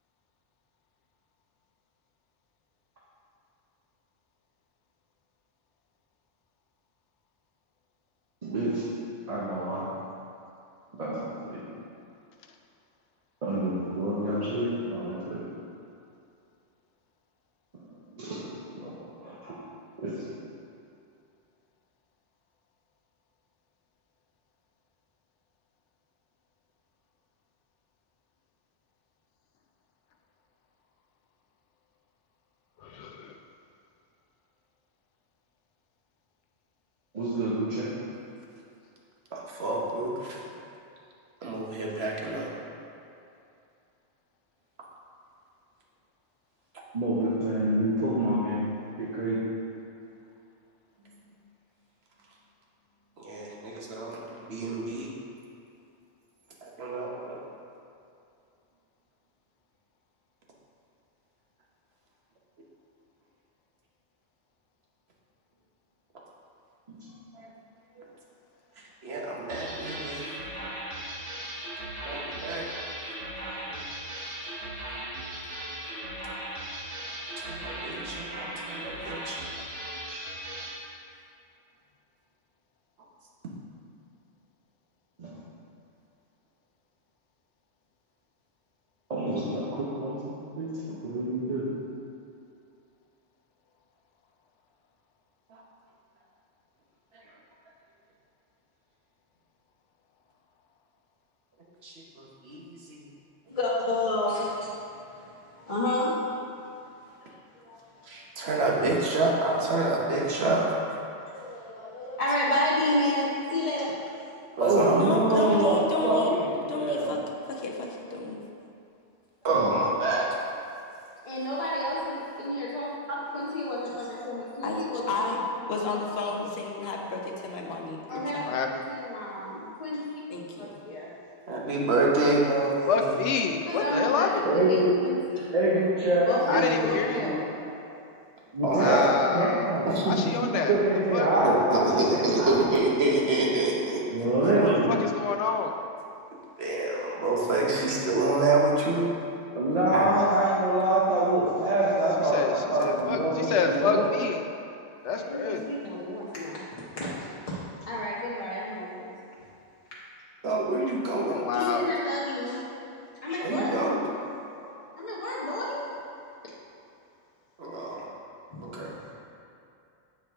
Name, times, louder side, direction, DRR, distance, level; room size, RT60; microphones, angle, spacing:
voice 1, 8.4-8.8 9.3-9.8 10.9-11.6 13.4-15.4 18.1-18.5 18.8-18.9 19.2-19.6 20.0-20.2 37.1-37.9 46.9-48.7 49.0-49.4 66.9-67.0 73.4-73.5 85.2-85.4 89.1-91.7 114.6-117.2 119.5-119.7 134.4-134.9 135.5-136.9 137.1-137.3 138.5-140.0 140.7-142.6 144.1-144.9 149.5-154.1, right 1 dB, 40° right, -8 dB, 0.8 m, -26 dB
voice 2, 32.8-33.3 128.5-128.7 132.9-134.5 136.5-137.4 138.8-139.7 140.0-140.8 141.1-141.3 144.9-145.8 152.3-154.4 155.0-155.7 161.3-161.8, left 5 dB, 90° left, 4 dB, 0.9 m, -28 dB
voice 3, 39.3-40.1 41.4-42.5 53.2-54.2 54.5-55.1 56.6-57.4 67.4-67.5 69.0-70.3 72.0-72.7 73.7-73.8 77.4-79.4 101.8-102.6 102.9-103.0 108.1-110.7 114.6-115.0 119.4-120.3 123.1-123.2 131.5-133.1 138.6-139.1 139.9-140.3 141.4-144.0 144.6-144.8 146.6-149.1 149.9-150.1 153.5-153.6 160.4-161.8 163.4-164.0 167.6-168.1 168.6-168.9, right 2 dB, 65° right, -2 dB, 1.2 m, -27 dB
Random Sounds Breakbeat Loop, 69.5-80.8, right 1 dB, 85° right, 1.5 m, -38 dB
voice 4, 103.5-106.1 107.6-107.8 111.2-113.9 114.3-114.5 121.2-122.9 123.3-126.2 126.4-126.5 128.1-130.2 130.6-131.1 133.6-135.5 136.3-138.0 142.2-142.4 155.2-159.2 161.5-162.7 163.2-163.8 165.0-165.8 168.5-169.0, left 1 dB, 35° left, -7 dB, 0.9 m, -31 dB
voice 5, 115.0-116.3 116.7-117.2 117.5-118.4 124.6-128.5 130.3-130.8, left 3 dB, 65° left, -1 dB, 1.0 m, -32 dB
7.7 x 4.7 x 3.5 m, 2.6 s
omnidirectional pair, 1.2 m